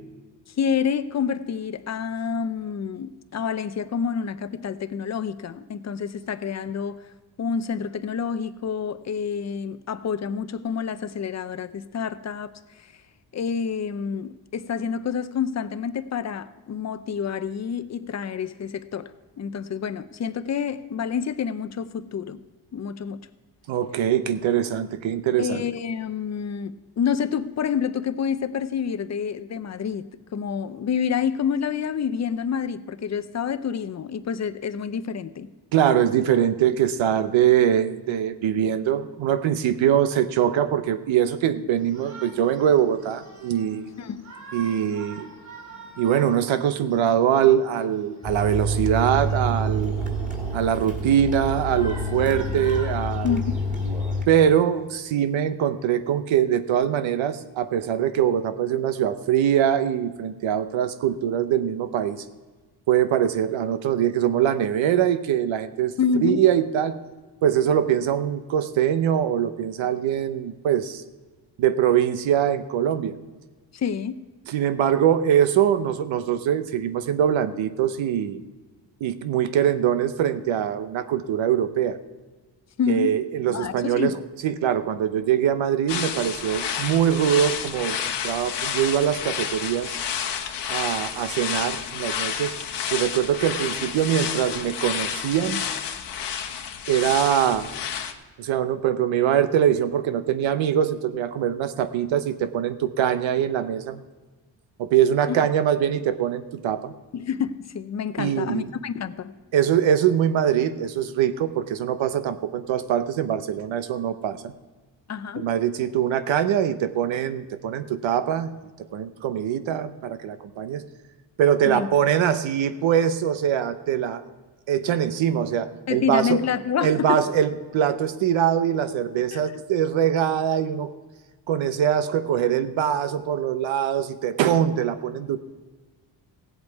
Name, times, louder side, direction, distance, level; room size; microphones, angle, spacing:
voice 1, 0.6-7.1 7.4-12.5 13.3-19.1 19.4-22.4 22.7-23.2 25.4-30.1 30.3-35.5 44.0-44.3 53.2-53.7 66.0-66.4 73.7-74.2 82.8-83.2 83.5-84.2 105.3-105.4 107.1-109.3 115.1-115.5 121.6-121.9 125.9-127.3 129.3-129.6, left 7 dB, 35° left, 0.6 m, -28 dB
voice 2, 23.7-25.6 35.7-43.9 44.5-45.3 46.0-50.0 50.5-53.4 54.3-62.2 62.9-65.9 66.2-67.0 67.4-71.0 71.6-73.1 74.5-78.4 79.0-82.0 82.9-84.1 84.4-90.0 90.7-92.5 92.9-95.6 96.9-97.7 98.4-104.0 104.8-106.9 108.2-108.7 109.5-114.5 115.3-118.5 118.9-120.8 121.4-124.2 124.7-126.4 126.8-130.9 131.5-135.4, right 9 dB, 90° right, 0.9 m, -23 dB
Shout, 41.8-53.9, right 3 dB, 40° right, 4.6 m, -46 dB
sound 1, 48.2-54.2, right 1 dB, 15° right, 2.2 m, -27 dB
sound 2, 85.9-98.1, left 8 dB, 65° left, 1.2 m, -30 dB
16.0 x 8.0 x 4.6 m
cardioid pair, 120°, 45 cm